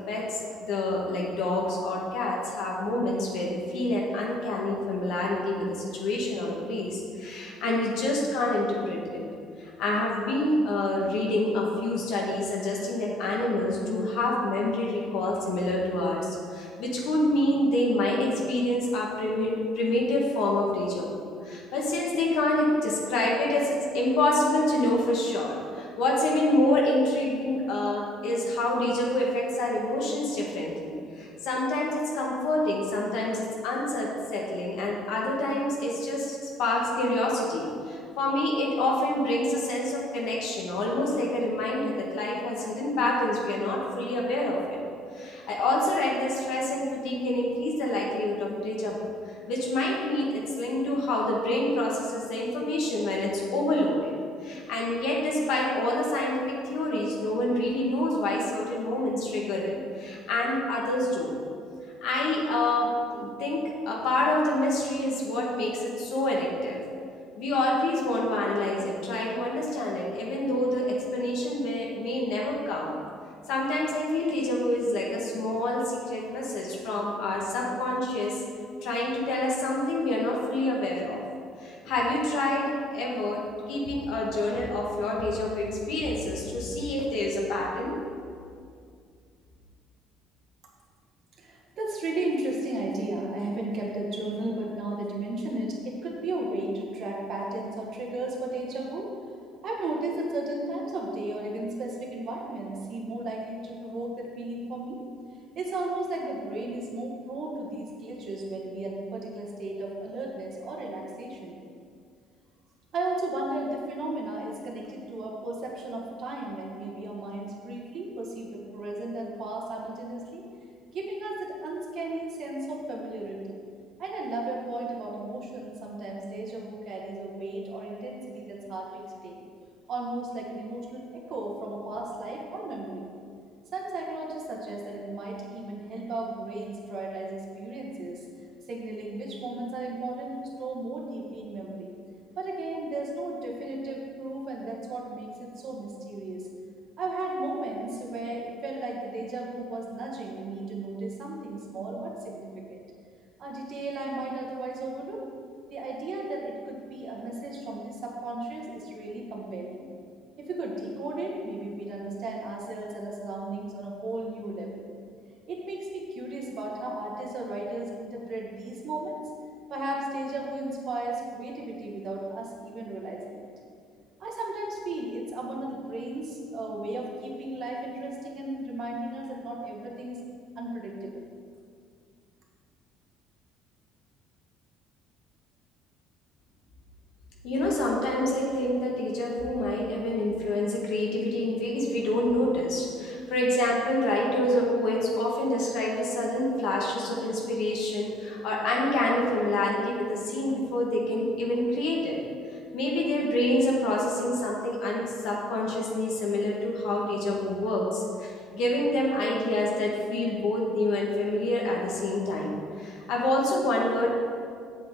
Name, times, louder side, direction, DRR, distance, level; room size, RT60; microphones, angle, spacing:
voice 1, 0.1-9.2 9.6-44.8 45.1-54.1 54.4-61.4 62.0-66.8 67.4-72.9 73.5-78.4 78.8-81.2 81.6-83.4 83.7-88.0 187.4-202.2 202.7-214.1, left 1 dB, 80° left, -2 dB, 1.7 m, -27 dB
voice 2, 91.4-99.1 99.6-105.0 105.5-111.6 112.9-120.5 120.9-123.6 124.0-129.4 129.9-133.1 133.7-138.2 138.7-141.9 142.4-146.5 147.0-152.8 153.4-155.3 155.7-159.9 160.4-164.9 165.5-169.2 169.7-173.5 174.2-180.2 180.5-181.2, right 2 dB, 55° right, -1 dB, 1.7 m, -35 dB
8.0 x 7.2 x 3.8 m, 2.2 s
cardioid pair, 100°, 0 cm